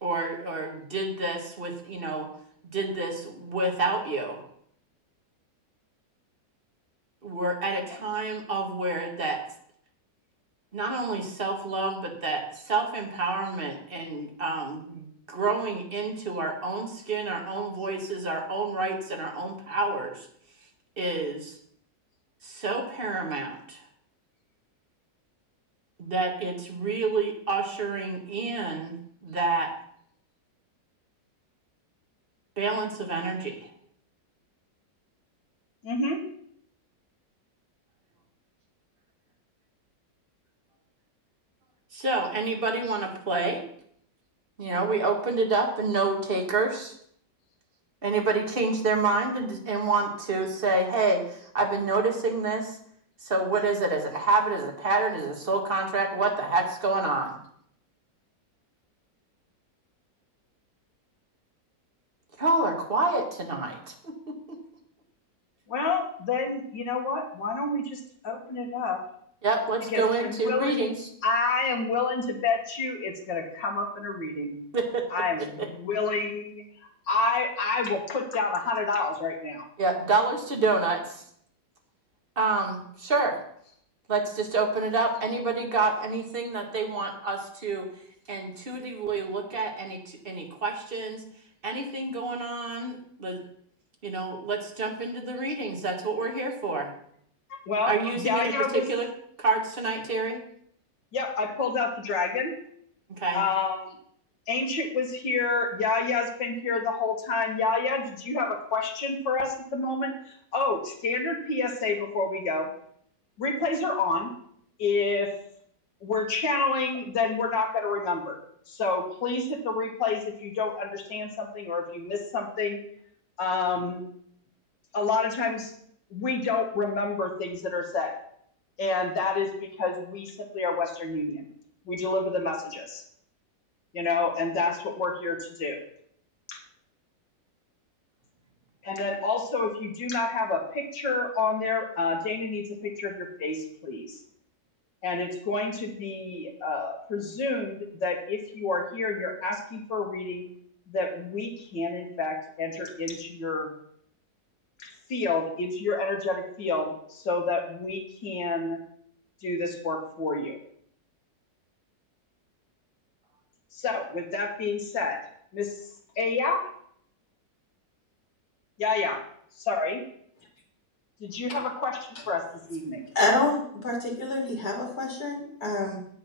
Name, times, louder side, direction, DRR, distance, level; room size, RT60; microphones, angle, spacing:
voice 1, 0.0-2.3 2.6-4.4 7.2-9.4 10.7-20.3 21.0-21.6 22.4-23.8 26.0-29.0 29.2-29.7 32.6-33.7 41.9-43.6 44.6-46.9 48.0-52.8 53.2-57.4 62.4-64.6 69.4-70.9 74.7-75.1 75.4-75.7 79.8-81.2 82.3-83.4 84.1-87.9 88.3-91.2 91.6-93.4 94.0-96.9 97.8-99.1 99.4-100.4 103.1-103.4, right 3 dB, 30° right, 2 dB, 1.8 m, -28 dB
voice 2, 35.8-36.2 65.7-69.0 69.9-70.8 71.2-74.6 75.1-76.6 77.1-79.7 97.7-98.9 101.1-102.6 103.3-104.0 104.5-112.7 113.4-114.3 114.8-115.4 116.0-118.4 118.7-122.8 123.4-124.0 124.9-125.7 126.1-128.2 128.8-131.5 131.9-133.0 133.9-135.8 136.5-136.6 138.8-144.2 145.0-150.4 150.9-153.7 154.8-158.8 159.4-160.6 163.7-165.2 165.5-165.7 166.2-166.6 168.8-169.2 169.6-170.0 171.2-173.1, left 3 dB, 90° left, 2 dB, 2.2 m, -29 dB
voice 3, 173.1-176.0, left 2 dB, 55° left, 0 dB, 3.3 m, -27 dB
9.5 x 8.0 x 5.8 m, 0.65 s
omnidirectional pair, 1.9 m